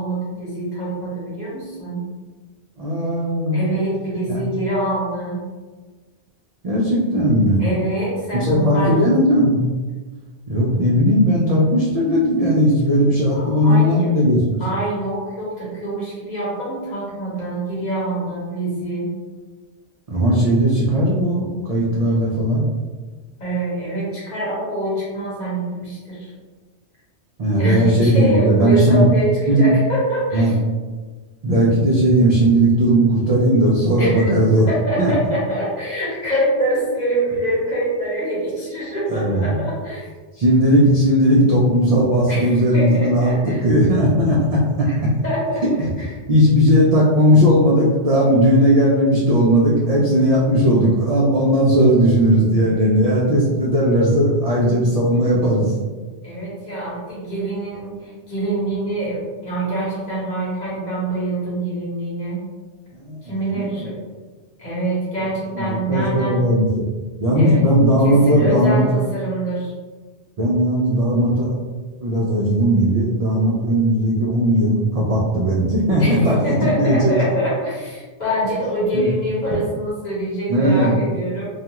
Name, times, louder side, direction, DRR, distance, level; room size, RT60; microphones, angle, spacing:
voice 1, 0.0-2.0 3.5-5.4 7.6-8.9 13.3-14.0 14.6-19.1 23.4-26.3 27.5-30.5 34.0-34.3 34.7-40.1 42.3-43.7 44.8-44.9 45.2-45.6 46.0-46.1 56.2-62.4 63.2-63.9 64.6-66.4 67.4-67.6 68.0-69.7 76.0-81.5, right 1 dB, 40° left, -7 dB, 1.0 m, -25 dB
voice 2, 2.8-3.7 4.3-4.4 6.6-7.6 8.3-9.6 10.5-14.6 20.1-22.7 27.4-29.1 29.5-29.7 30.3-30.5 31.4-34.7 35.0-35.1 39.1-39.5 40.4-45.1 46.3-55.7 63.1-63.9 65.5-66.8 67.2-68.8 70.4-71.5 72.0-77.1 78.9-79.1 80.5-81.0, equal, 65° right, -5 dB, 0.3 m, -17 dB
2.3 x 2.3 x 2.8 m, 1.4 s
omnidirectional pair, 1.2 m